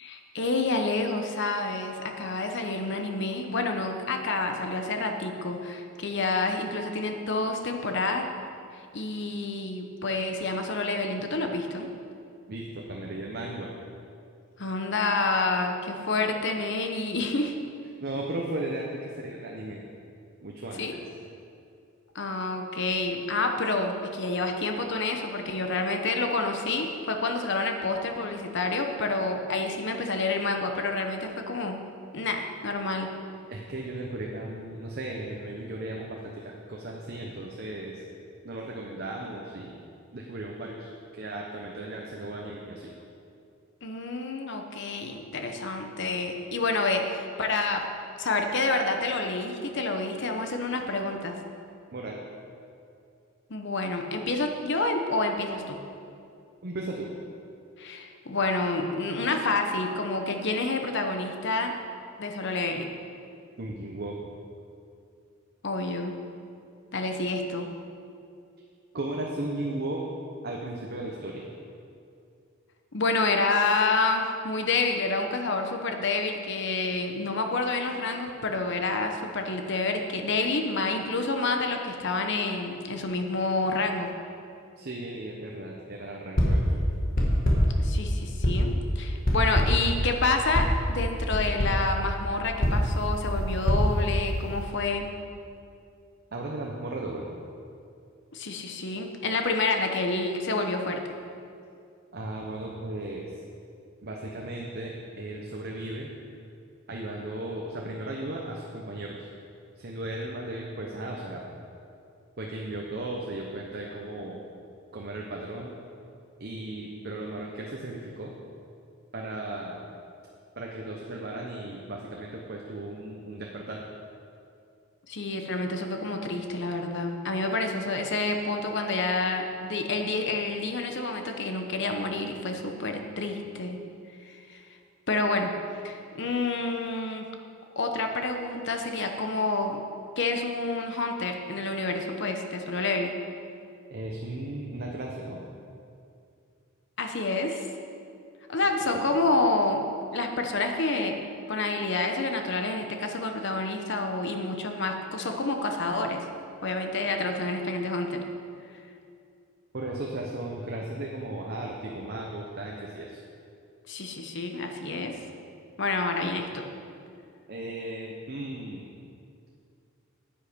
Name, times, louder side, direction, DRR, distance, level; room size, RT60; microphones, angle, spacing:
voice 1, 0.0-8.2 8.9-11.9 14.6-17.5 20.8-21.0 22.1-31.8 32.1-33.1 43.8-47.9 48.2-51.4 53.5-55.8 57.8-61.8 62.2-62.9 65.6-66.2 66.9-67.7 72.9-84.1 87.8-95.2 98.3-101.0 125.1-133.8 134.2-134.6 135.1-135.5 135.8-137.3 137.8-139.8 140.2-143.1 147.0-147.7 148.5-149.8 150.1-156.2 156.6-158.2 163.9-165.2 165.8-166.6, left 3 dB, 60° left, 5 dB, 1.0 m, -28 dB
voice 2, 12.5-13.7 18.0-19.8 20.4-21.0 33.5-38.0 38.4-39.8 40.1-42.9 51.9-52.2 56.6-57.1 63.6-64.2 68.9-70.1 70.4-71.5 84.8-86.8 96.3-97.3 102.1-103.3 104.0-106.1 106.9-109.3 109.8-111.4 112.4-114.4 114.9-115.7 116.4-118.3 119.1-119.8 120.6-123.8 143.9-145.4 148.8-149.2 159.7-163.2 167.5-168.9, right 1 dB, 50° right, -1 dB, 0.9 m, -36 dB
sound 1, 86.4-86.7 87.2-87.8 88.4-88.8 89.2-89.9 90.5-90.8 91.3-91.8 92.6-94.7, equal, 45° left, 1.6 m, -24 dB
9.6 x 9.0 x 5.2 m, 2.5 s
head